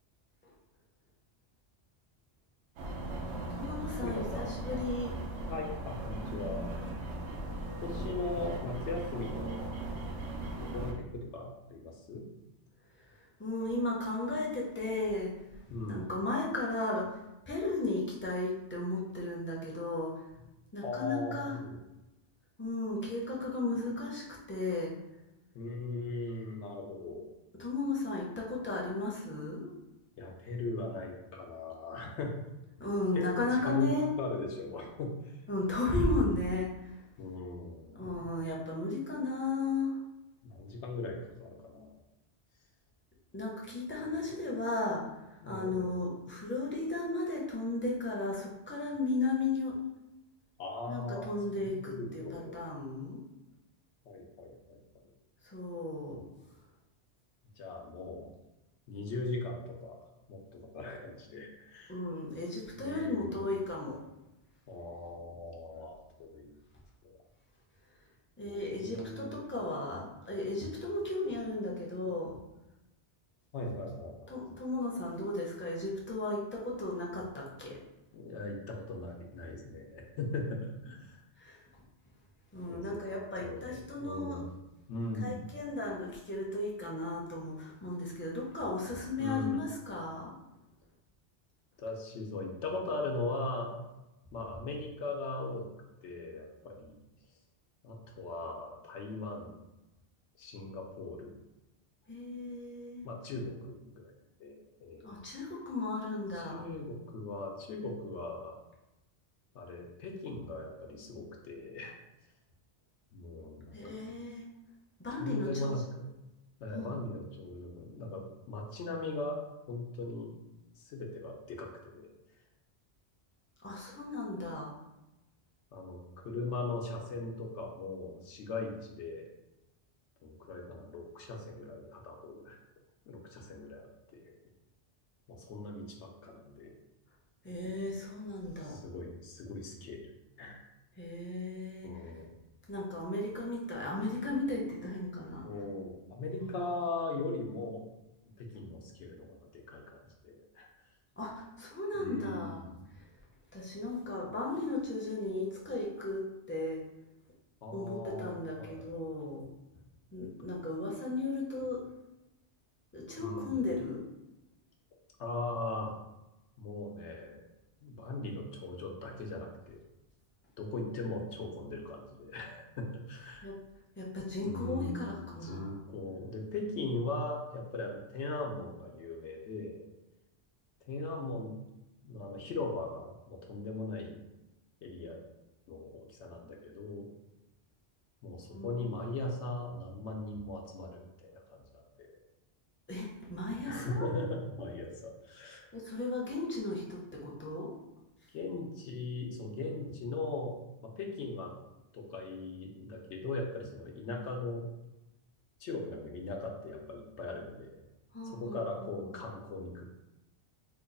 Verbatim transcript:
久しぶり。はい、あ、こんにちは。今年の夏休みにどの曲とかあります？もう今考えてて、うん、なんか前からペルーに行きたいって思ってるんだけど、なかなか、うん、計画が難しくて。うーん、なるほど。友野さん行ったことあります？いや、ペルーはないかな。うん、なかなかね。あるでしょう。うん、遠いもんね。うん。うん、やっぱ無理かな。何時間ぐらいかかるかな。なんか聞いた話では、あの、フロリダまで飛んでから、そこから南になんか飛んでいくっていうパターン。はいはいはいはい。そう。じゃあもうにじゅうじかんとかもっとかかる感じで。うん、エジプトよりも遠いかも。ああ、遠い。えー、エジプトとかは、え、エジプトも興味あるんだけど、はいはいはい。と、友野さんどうですか？エジプトは行ったことなかったっけ？いや、行ったことない、ないですね。うん、なんかやっぱ行った人の体験談が聞けるといいかなとも思うんですけど、どっかおすすめありますか？私、そう、行ったことあるのは、まあ、アメリカが多くて、やっぱり、あとは、台湾、シンガポール、へえ。まあ、中国ぐらいで、えあ、中国もあるんーだ。中国は、中国は、あれ、北京がやっぱりすごくて、もうなんへか、え。万里とんの長。でもなく、えー万里の長城、なんか街並みが本当に全てがでかくて、あ、そうなんだ。あの、車の車線とかも市街地で、どのくらいかな、ろく車線ぐらい片方ぐらい、ろく車線ぐらいあって、もうそんな道ばっかなんで、へえ、そうなんだ。すごい、すごいスケール。へうえ。ん。なんかアメリカみたい。アメリカみたいって言ったら変かな。もう、アメリカよりも北京のスケールの方がでかい感じで。あ、そううなんだ。ん。私なんか万里の長城にいつか行くってああ、思ってたんだけはいはい。ど、んなんか噂によると超混んうん。でる。ああ、もうね、万里の長城だけじゃなくて、どこ行っても超混んでる感じで。や、やっぱう人口多いからん、か人な。口。で、北京は、やっぱりあの天安門が有名で、天安門のあの広場がもうとんでもないエリアの大きさなんだけど、もうそこに毎朝何万人も集まるみたいな感じなんで。え、毎朝？毎朝。え、それは現地の人ってこと？現地、その現地の、まあ、北京は都会だけど、やっぱりその田舎の、中国なんか田舎ってやっぱりいっぱいあるんで、はあそこからはこう観光に来る。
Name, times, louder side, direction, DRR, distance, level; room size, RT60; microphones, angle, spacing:
sound 1, 2.8-10.9, right 1 dB, 80° right, 0.9 m, -38 dB
voice 1, 3.5-5.1 13.0-20.3 20.7-21.6 22.6-24.9 27.6-29.7 32.8-34.1 35.5-37.0 37.9-40.0 43.3-49.8 50.9-53.2 55.4-56.2 61.9-64.0 68.4-72.3 74.3-77.9 81.4-81.6 82.5-84.4 85.2-90.3 102.1-103.1 105.0-106.7 113.7-114.5 115.0-115.7 116.7-117.0 123.6-124.7 137.4-138.8 141.0-142.1 142.7-145.5 146.3-146.6 151.2-152.7 153.0-153.1 153.5-156.8 157.7-159.5 160.1-161.8 162.9-164.0 173.4-173.6 174.0-175.7 188.5-188.9 192.9-194.1 195.7-197.8 208.1-209.1, left 2 dB, 15° left, -3 dB, 0.4 m, -35 dB
voice 2, 4.0-4.6 5.5-6.7 7.8-9.7 10.6-12.3 15.7-16.1 20.8-21.8 25.5-27.3 30.2-32.3 33.1-33.9 34.2-35.4 37.2-38.1 40.4-41.9 44.0-44.4 45.4-45.9 50.6-51.3 51.7-52.6 54.1-55.1 57.6-58.3 58.9-61.9 62.8-63.3 64.7-66.5 67.0-67.2 68.4-69.3 72.0-72.1 73.5-74.3 78.1-81.2 82.7-83.0 83.4-84.5 84.9-85.4 89.2-89.6 91.8-93.7 94.3-95.7 96.0-97.0 97.8-99.6 100.4-101.4 103.0-104.1 104.4-105.2 106.3-108.5 109.5-111.9 113.1-113.9 115.2-116.0 116.6-119.4 119.7-120.3 120.8-122.1 125.7-126.0 126.2-129.3 130.2-132.6 133.1-134.3 135.3-136.7 138.6-140.1 140.4-140.6 141.8-142.3 145.4-147.8 148.4-150.7 151.9-152.8 157.6-158.9 163.2-163.6 165.2-165.9 166.6-167.4 167.8-169.8 170.6-173.5 174.4-179.9 180.9-181.5 182.0-184.2 184.8-185.2 185.7-187.1 188.2-192.2 193.6-195.7 198.3-200.6 201.0-201.5 201.9-204.6 205.6-207.7 208.3-209.8, left 2 dB, 90° left, 1 dB, 0.9 m, -39 dB
2.9 x 2.3 x 3.9 m, 0.95 s
omnidirectional pair, 1.2 m